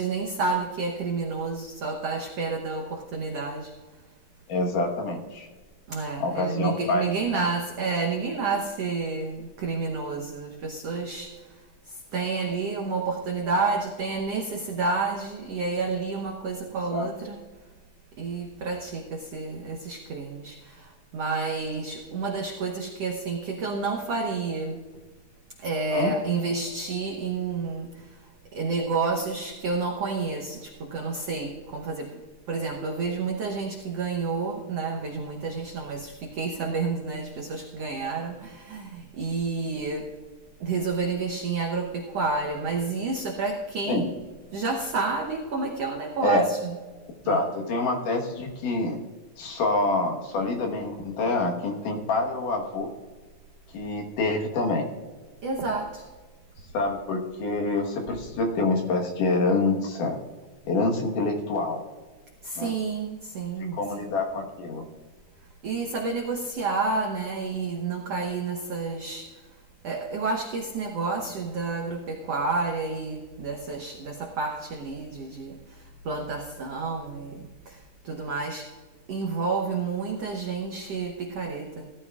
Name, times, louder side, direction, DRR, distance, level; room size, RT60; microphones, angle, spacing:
voice 1, 0.0-3.7 5.9-11.3 12.1-17.4 18.2-24.8 25.6-27.9 28.5-32.1 32.5-40.1 40.6-44.1 44.5-46.8 47.2-47.4 55.4-56.0 62.4-63.8 65.6-69.3 69.8-75.6 76.0-77.8 78.0-78.7 79.1-81.8, right 4 dB, 80° right, 2 dB, 1.4 m, -30 dB
voice 2, 4.5-5.5 6.2-7.4 16.9-17.1 25.9-26.1 43.9-44.0 46.2-46.4 47.3-49.0 49.4-52.9 53.7-54.8 56.7-60.2 60.7-61.8 62.6-62.7 63.7-64.8, left 2 dB, 65° left, 1 dB, 2.7 m, -26 dB
17.5 x 13.5 x 2.4 m, 1.4 s
omnidirectional pair, 4.3 m